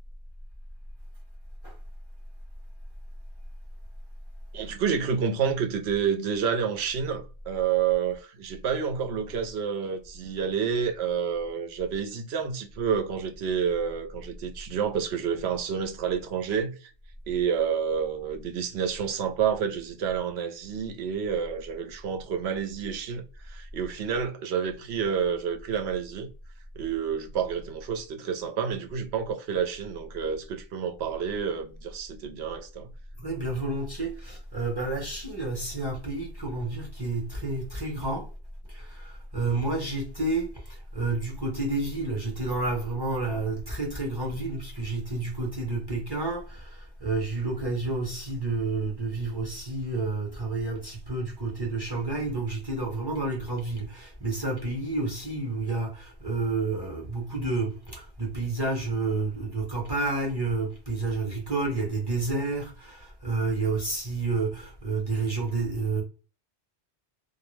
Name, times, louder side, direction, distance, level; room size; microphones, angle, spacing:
voice 1, 4.5-16.9 17.3-26.3 26.8-32.9, right 7 dB, 75° right, 0.8 m, -29 dB
voice 2, 33.2-38.3 38.7-66.0, right 3 dB, 25° right, 0.7 m, -30 dB
2.2 x 2.1 x 3.1 m
omnidirectional pair, 1.1 m